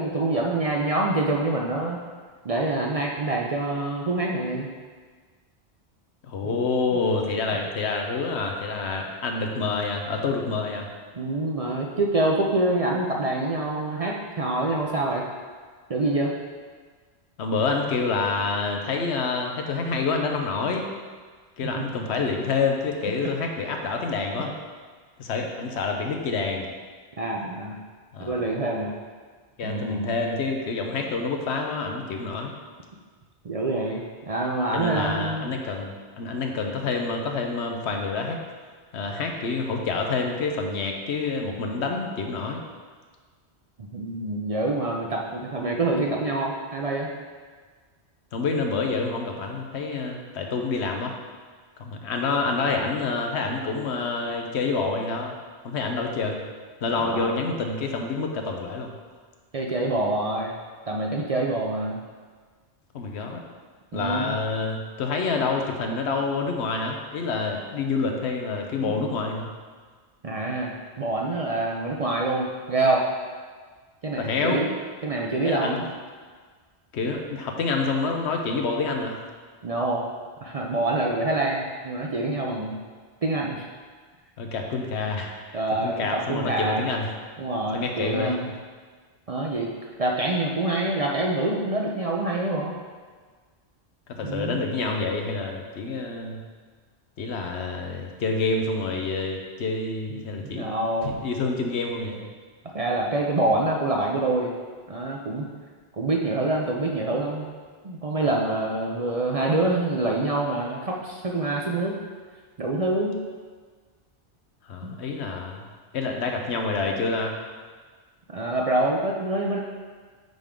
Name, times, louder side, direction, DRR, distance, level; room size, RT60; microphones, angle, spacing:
voice 1, 0.0-2.0 2.4-4.7 6.4-6.6 11.1-15.3 15.9-16.3 21.6-21.9 27.2-27.7 28.2-28.9 29.6-30.1 33.4-35.5 43.8-47.1 57.0-57.4 59.5-60.5 60.9-62.0 63.9-64.3 70.2-73.0 74.0-74.7 75.0-75.9 79.6-80.1 80.4-82.8 83.2-83.7 85.5-86.8 87.4-88.4 89.3-89.7 90.0-92.7 94.2-94.6 100.1-100.2 100.5-101.1 102.7-104.5 104.9-105.5 106.0-107.5 107.8-112.0 112.6-113.2 114.8-115.0 118.3-119.6, right 2 dB, 45° right, -1 dB, 0.5 m, -26 dB
voice 2, 6.2-10.9 17.4-20.8 21.6-24.5 25.2-26.7 28.1-28.5 29.6-32.5 34.7-38.4 38.9-42.6 48.3-51.1 51.8-55.3 55.6-56.4 56.8-58.9 62.9-63.4 63.9-69.5 74.1-74.6 75.4-75.8 76.9-79.2 84.4-87.1 87.7-88.4 94.1-96.4 97.2-100.7 101.0-102.2 114.7-115.7 115.9-117.4, left 4 dB, 80° left, 2 dB, 1.0 m, -27 dB
9.1 x 3.5 x 3.7 m, 1.5 s
omnidirectional pair, 1.1 m